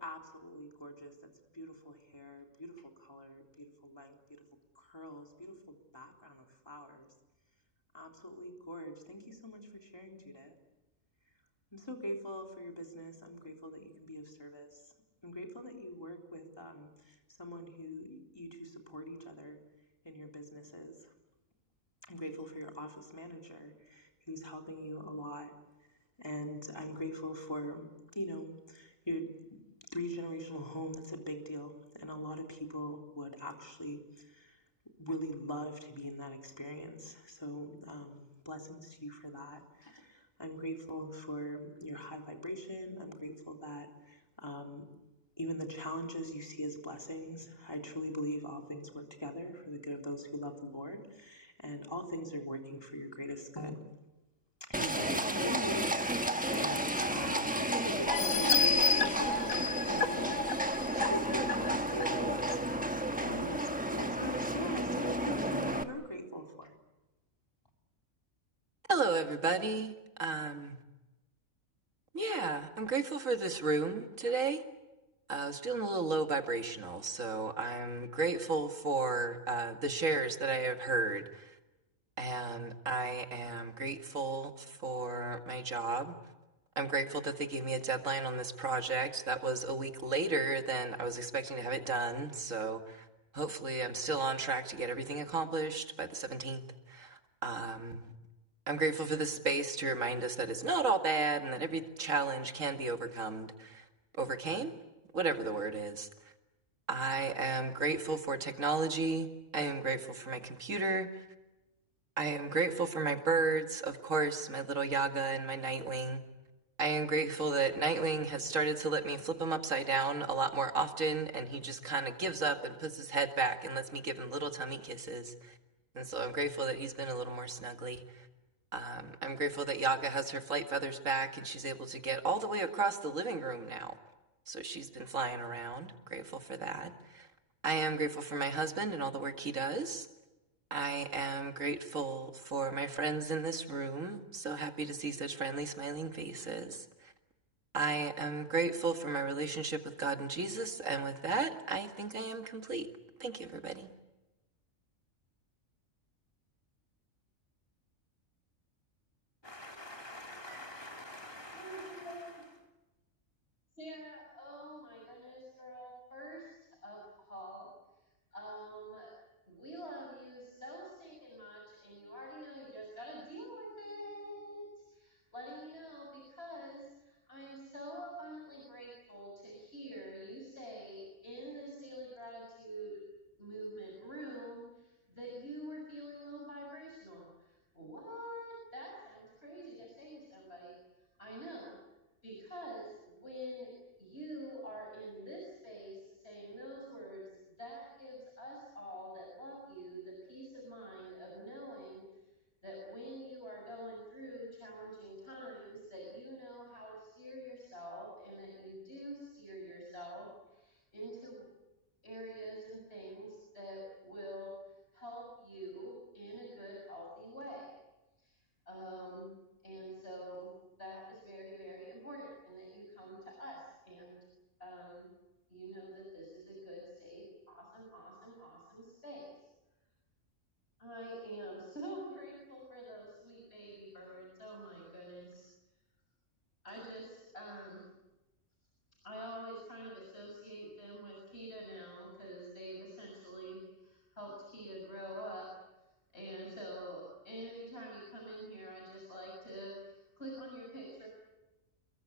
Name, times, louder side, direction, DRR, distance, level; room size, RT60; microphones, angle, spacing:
voice 1, 0.0-2.7 3.0-4.2 4.8-7.1 7.9-10.6 11.7-14.8 15.2-19.6 20.0-21.1 22.1-25.5 26.2-27.9 28.2-29.6 29.9-34.6 35.0-44.9 45.4-53.8 54.7-62.6 62.8-66.7 159.4-162.4, equal, 20° left, 2 dB, 3.7 m, -42 dB
Livestock farm animals working animals, 54.7-65.8, right 1 dB, 5° right, 1.2 m, -33 dB
sound 1, 58.1-62.5 63.0-63.1 63.5-63.6, left 4 dB, 80° left, 1.6 m, -31 dB
voice 2, 68.9-69.9 70.2-70.8 72.1-74.6 75.3-81.6 82.2-86.2 86.8-93.1 93.3-98.1 98.7-103.8 104.2-104.7 105.1-106.1 106.9-111.2 112.2-116.2 116.8-125.5 125.9-128.3 128.7-133.9 134.5-137.3 137.6-140.1 140.7-147.1 147.7-152.9 153.2-153.9, right 3 dB, 75° right, 6 dB, 2.4 m, -34 dB
voice 3, 161.5-162.4 163.8-167.7 168.3-169.1 169.5-183.0 183.4-191.8 192.2-193.7 194.0-197.3 197.6-202.0 202.6-211.5 212.0-217.7 218.2-218.4 218.7-219.4 219.6-220.5 220.8-224.2 224.6-225.1 225.5-229.5 230.8-235.5 236.6-237.8 239.0-245.5 246.1-251.1, right 1 dB, 50° left, -1 dB, 7.1 m, -47 dB
28.0 x 22.5 x 8.3 m, 1.0 s
omnidirectional pair, 1.4 m